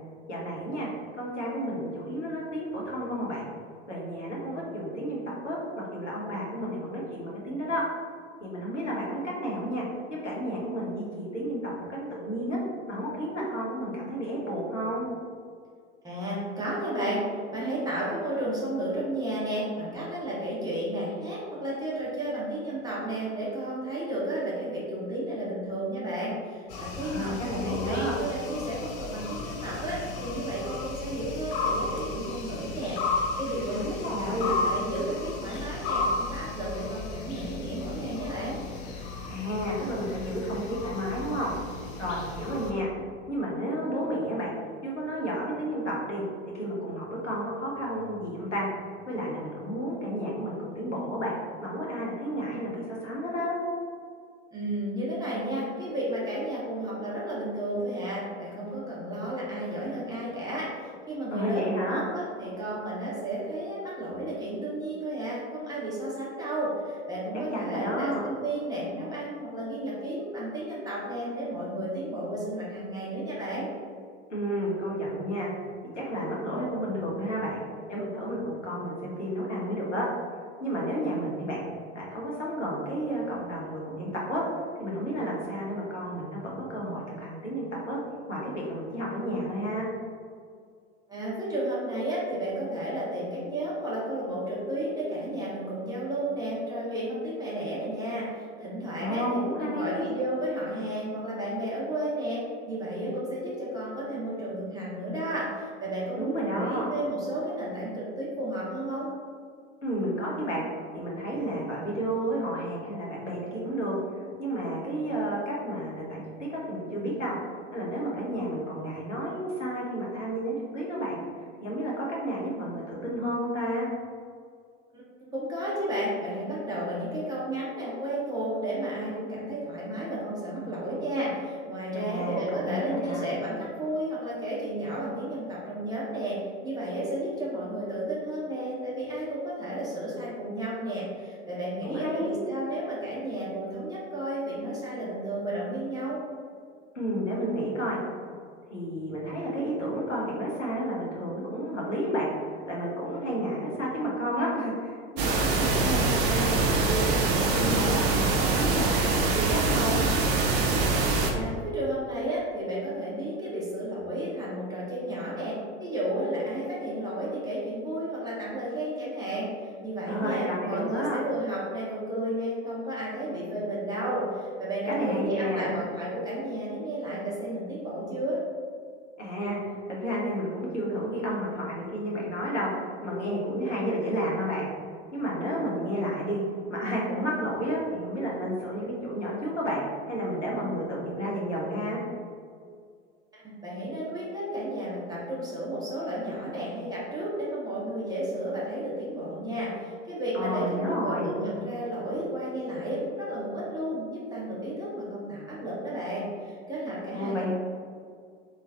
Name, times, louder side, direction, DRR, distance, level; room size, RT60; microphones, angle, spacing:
voice 1, 0.3-0.9 1.2-3.5 3.9-7.8 8.4-9.8 10.2-12.6 12.9-15.1 26.9-28.2 33.7-34.6 39.3-41.5 42.0-42.9 43.3-44.5 44.8-46.2 46.5-48.7 49.1-53.6 61.3-62.1 67.5-68.3 74.3-75.5 75.9-77.6 77.9-80.1 80.6-81.6 81.9-84.4 84.8-88.0 88.3-89.9 99.0-100.1 106.2-106.9 109.8-110.6 110.9-113.9 114.4-117.4 117.7-121.2 121.6-123.9 131.9-133.3 141.8-142.4 146.9-148.0 148.7-156.0 156.3-160.0 170.1-171.2 174.9-175.7 179.2-182.7 183.0-184.7 185.1-186.4 186.7-192.0 200.3-201.3 207.1-207.5, equal, 85° left, -4 dB, 1.0 m, -31 dB
voice 2, 16.0-17.2 17.5-33.8 34.2-38.5 54.5-73.7 91.1-109.1 124.9-136.4 136.6-146.2 161.3-178.4 193.3-207.5, right 1 dB, 10° right, -6 dB, 1.2 m, -32 dB
sound 1, 26.7-42.7, left 3 dB, 50° left, 0.6 m, -34 dB
sound 2, 155.2-161.3, right 3 dB, 30° right, 0.5 m, -24 dB
3.8 x 3.1 x 2.6 m, 2.1 s
figure-of-eight pair, 80°, 34 cm